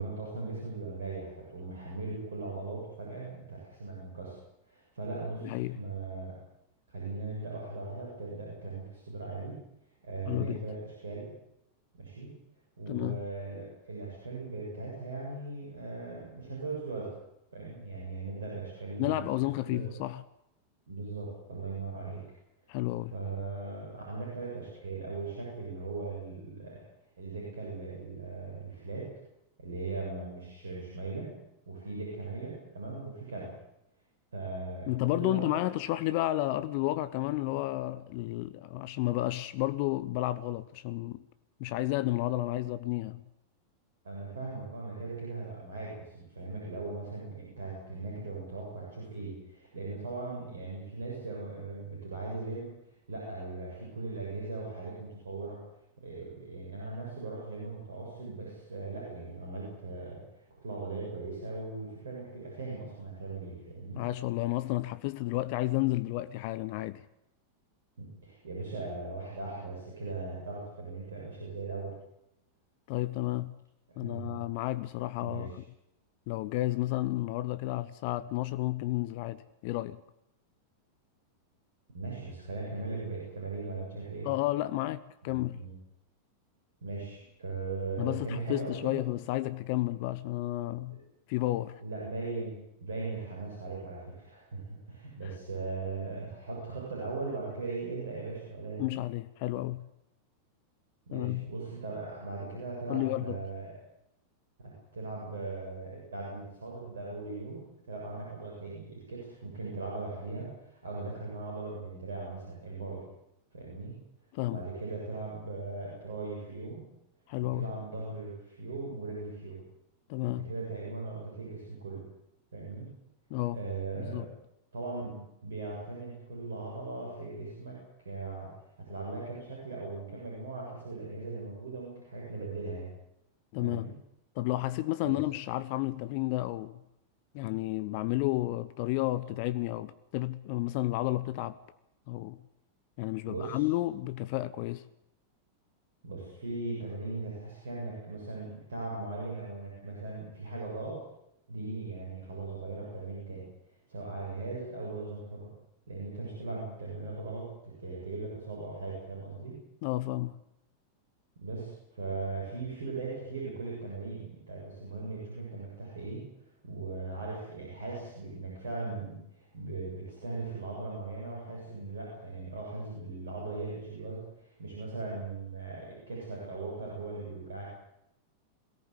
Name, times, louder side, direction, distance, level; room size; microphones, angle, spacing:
voice 1, 0.0-4.4 4.7-6.3 6.9-9.6 10.0-11.3 11.9-12.3 12.8-17.1 17.5-19.2 19.7-20.0 20.9-22.2 23.1-26.9 27.2-29.1 29.6-31.3 31.7-33.5 34.3-35.6 44.0-52.7 53.1-55.6 56.0-64.0 68.0-71.9 73.9-74.4 75.2-75.5 81.9-84.3 85.2-85.8 86.8-89.0 90.9-91.0 91.8-98.9 101.1-103.8 104.6-113.0 113.5-114.0 114.5-116.8 117.4-119.6 120.2-122.0 122.5-122.9 123.5-124.3 124.7-132.9 133.6-133.9 135.0-135.2 143.3-143.6 146.0-151.0 151.5-153.5 153.9-155.5 155.9-159.6 161.4-166.3 166.6-177.7, right 3 dB, 65° right, 7.6 m, -39 dB
voice 2, 5.4-5.8 10.3-10.6 12.9-13.2 19.0-20.2 22.7-23.1 34.9-41.2 41.6-43.2 63.9-67.0 72.9-73.5 74.0-75.6 76.3-80.0 84.2-85.6 88.0-91.0 91.3-91.8 98.8-99.9 101.1-101.5 102.9-103.4 114.3-114.6 117.3-117.7 120.1-120.5 123.3-123.6 123.9-124.3 133.5-133.9 134.3-136.8 137.3-141.6 142.1-142.4 143.0-144.9 159.8-160.4, left 17 dB, 45° left, 0.7 m, -31 dB
23.0 x 17.5 x 8.3 m
figure-of-eight pair, 90°, 0 cm